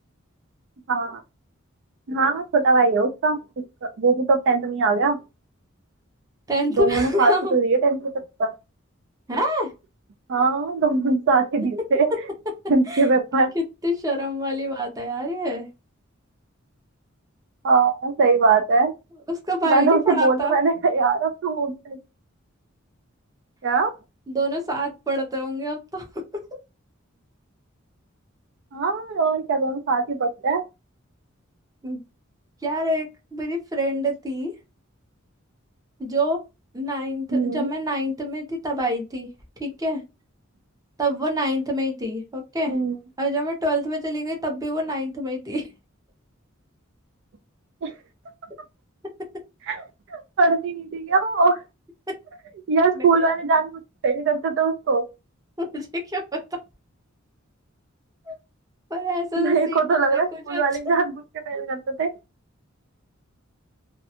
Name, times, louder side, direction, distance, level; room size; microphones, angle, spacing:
voice 1, 0.9-1.2 2.1-5.2 6.8-8.1 8.4-8.5 10.3-12.1 12.7-13.5 17.6-18.9 19.6-22.0 23.6-23.9 28.7-30.6 37.3-37.7 42.7-43.0 47.8-47.9 49.7-49.8 50.1-51.6 52.7-53.7 54.0-55.1 59.4-61.1 61.5-62.1, right 4 dB, 60° right, 0.4 m, -21 dB
voice 2, 6.5-7.5 9.3-9.7 12.9-13.1 13.5-15.7 19.3-20.6 24.3-26.0 31.8-32.0 32.6-34.5 36.0-36.4 36.7-39.3 39.6-40.0 41.0-42.8 43.2-45.7 52.9-53.1 55.6-56.4 58.3-58.4 58.9-60.6, equal, 20° right, 0.7 m, -26 dB
2.3 x 2.3 x 2.7 m
head